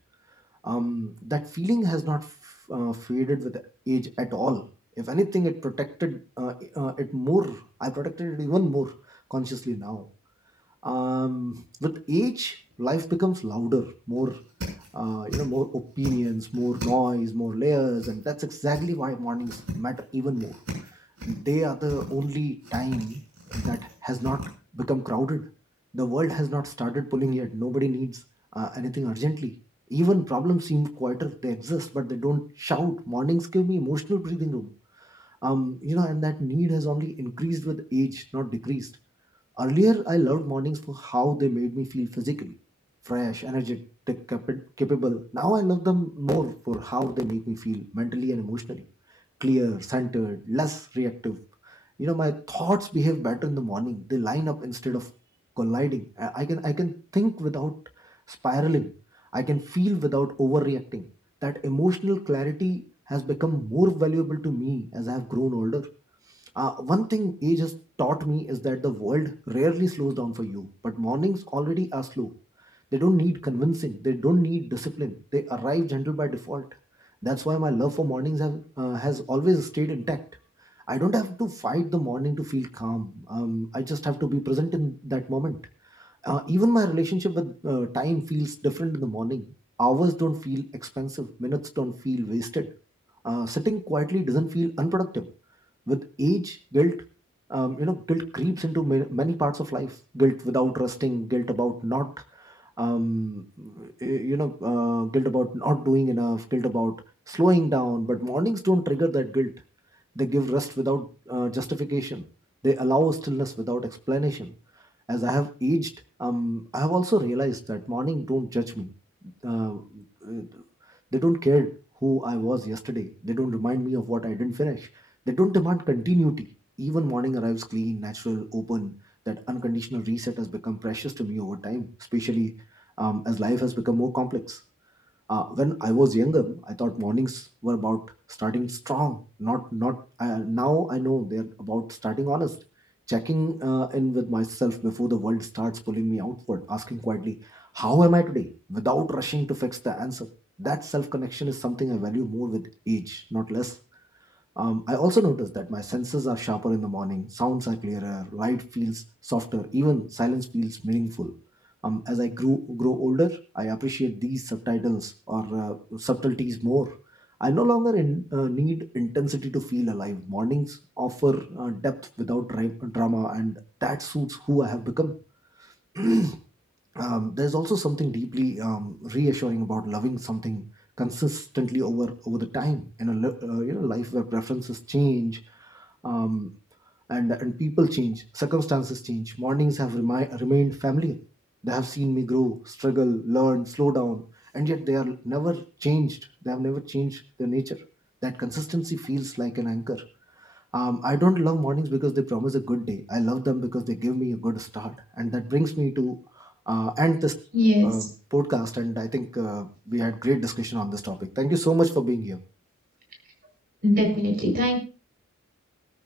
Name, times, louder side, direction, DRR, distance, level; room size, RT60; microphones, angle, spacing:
voice 1, 0.6-4.6 5.0-10.1 10.8-14.4 14.9-20.5 21.2-23.2 23.5-24.4 24.7-25.5 25.9-28.2 28.5-29.5 29.9-34.7 35.1-38.9 39.6-42.5 43.1-43.8 44.1-48.8 49.4-51.4 51.7-55.1 55.6-57.8 58.3-58.9 59.3-61.0 61.4-65.9 66.5-67.7 68.0-72.3 72.9-76.6 77.2-80.2 80.9-85.6 86.0-89.5 89.8-92.7 93.2-95.2 95.9-96.9 97.5-102.1 102.4-106.9 107.3-109.5 110.1-112.2 112.6-114.5 115.1-115.9 116.2-118.9 119.4-120.6 121.1-121.7 122.0-124.9 125.3-126.5 126.8-128.9 129.3-131.9 132.1-132.5 133.0-134.6 135.3-138.0 138.4-142.5 143.1-150.3 150.6-153.8 154.6-161.3 161.8-166.9 167.4-175.1 175.9-176.4 176.9-180.6 181.0-185.4 185.7-186.5 187.1-191.2 191.6-194.2 194.5-196.2 196.4-197.7 198.2-200.0 200.4-207.3 207.8-208.0 208.3-212.4, right 1 dB, 15° right, 7 dB, 1.2 m, -26 dB
sound 1, 12.4-12.9 13.3-13.4 13.8-13.9 14.2-15.6 15.9-17.3 18.0-18.5 18.7-18.8 19.2-20.0 20.3-20.9 21.2-21.6 21.9-22.3 22.6-24.5, equal, 70° right, 7.0 m, -35 dB
voice 2, 207.5-208.1 213.8-214.8, left 1 dB, 45° right, 3 dB, 4.9 m, -21 dB
20.0 x 13.5 x 2.6 m, 0.34 s
head